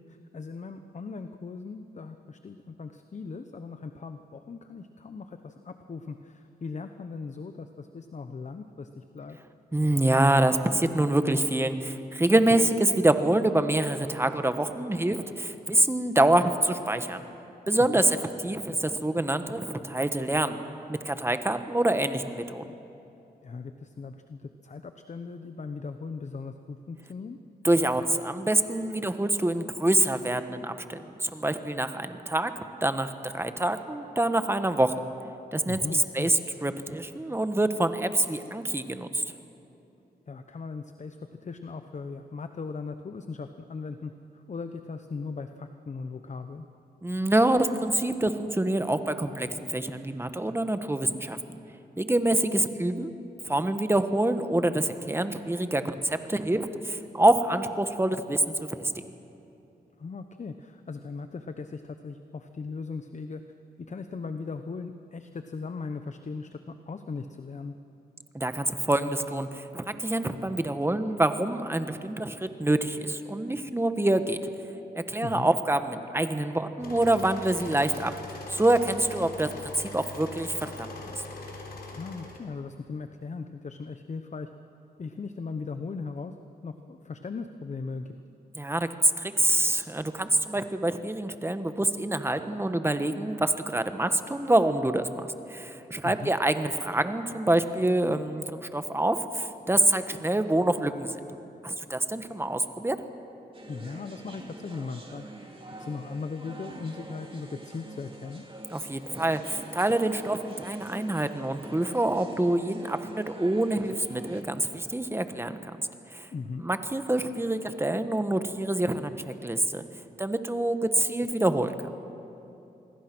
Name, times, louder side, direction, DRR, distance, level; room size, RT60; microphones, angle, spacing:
voice 1, 0.0-9.4 17.9-18.1 23.4-27.4 35.7-36.3 40.3-46.7 60.0-63.4 63.8-67.7 75.2-75.5 81.9-84.5 85.0-86.3 86.6-88.1 96.0-96.3 103.7-105.2 105.8-108.4 116.3-116.7, left 4 dB, 45° left, 8 dB, 1.0 m, -38 dB
voice 2, 9.7-17.2 17.7-20.6 20.9-22.6 27.6-35.0 35.5-39.2 47.0-51.4 52.0-53.1 53.4-58.9 68.3-74.4 74.9-78.1 78.5-80.9 81.1-81.2 88.5-101.2 101.6-103.0 108.7-116.3 116.6-119.8 120.2-121.9, right 1 dB, 15° right, 9 dB, 1.3 m, -26 dB
sound 1, 76.8-82.4, left 2 dB, 70° left, 4.5 m, -41 dB
sound 2, 103.5-114.4, right 1 dB, 35° right, 3.0 m, -45 dB
28.0 x 21.0 x 6.2 m, 2.9 s
cardioid pair, 80°, 17 cm